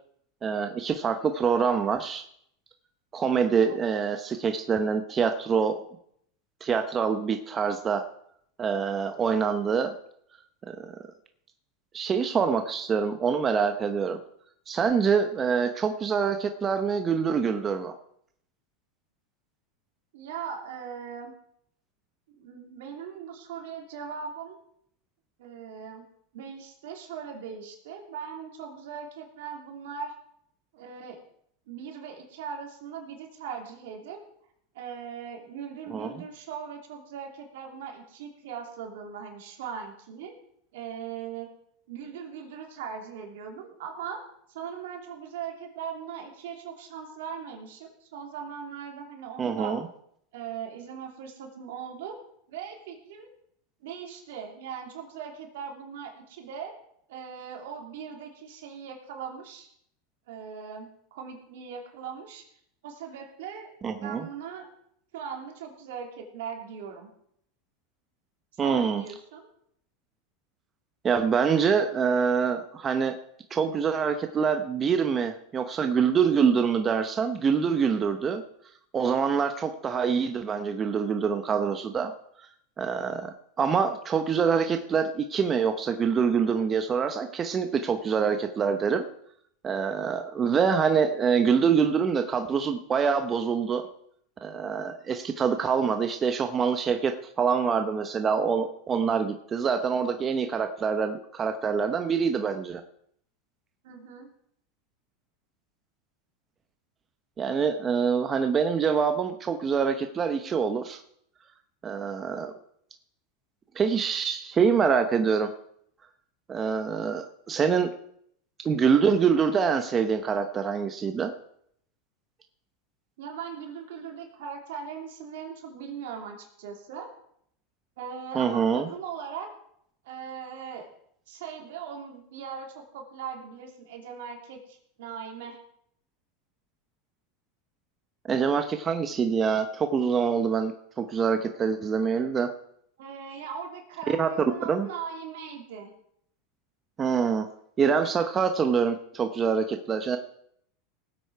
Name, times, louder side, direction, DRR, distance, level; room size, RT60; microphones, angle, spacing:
voice 1, 0.4-2.2 3.1-5.8 6.6-8.0 8.6-9.9 10.7-10.9 11.9-14.2 14.7-17.9 35.9-36.1 49.4-49.8 63.8-64.3 68.6-69.0 71.0-73.1 73.5-78.4 78.9-82.1 82.8-89.1 89.6-93.8 94.4-102.8 107.4-111.0 111.8-112.5 113.7-115.5 116.5-117.9 118.6-121.3 128.3-128.9 138.2-142.5 144.1-144.3 144.7-144.9 147.0-147.5 147.8-150.2, right 6 dB, 25° right, 7 dB, 0.9 m, -25 dB
voice 2, 20.1-21.3 22.4-24.6 25.4-26.1 26.3-30.1 30.7-31.2 31.7-34.2 34.7-40.3 40.7-41.5 41.9-44.2 44.5-49.8 50.3-52.2 52.5-53.3 53.8-56.8 57.1-59.7 60.3-62.5 62.8-63.7 64.0-64.7 65.1-67.1 68.5-69.5 103.8-104.3 123.2-127.1 128.0-129.5 130.0-130.9 131.3-135.6 143.0-145.9, right 7 dB, 75° right, 2 dB, 2.8 m, -39 dB
18.5 x 8.1 x 4.6 m, 0.70 s
supercardioid pair, 115°, 0 cm